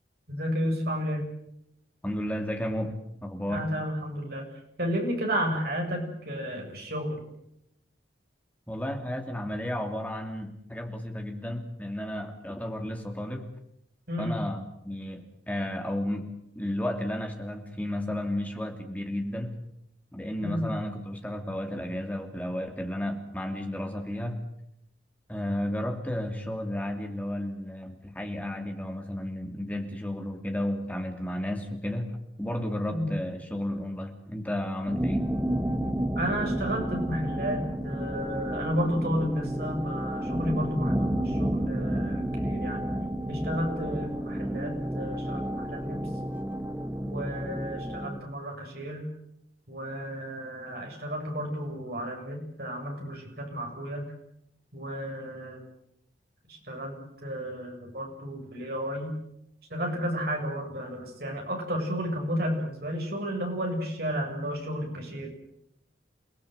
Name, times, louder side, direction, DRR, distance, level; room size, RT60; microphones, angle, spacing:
voice 1, 0.3-1.3 3.5-4.5 4.8-7.2 14.1-14.4 20.4-20.7 32.9-33.1 36.2-42.8 43.3-46.1 47.1-49.1 49.7-54.1 54.7-55.7 56.5-59.1 59.7-65.3, equal, 55° right, 1 dB, 7.6 m, -32 dB
voice 2, 2.0-3.7 8.7-13.5 14.2-19.6 20.1-24.5 25.3-35.3, left 1 dB, 10° left, 4 dB, 2.8 m, -33 dB
sound 1, 34.9-48.2, right 1 dB, 10° right, 1.4 m, -31 dB
29.0 x 18.0 x 8.2 m, 0.78 s
head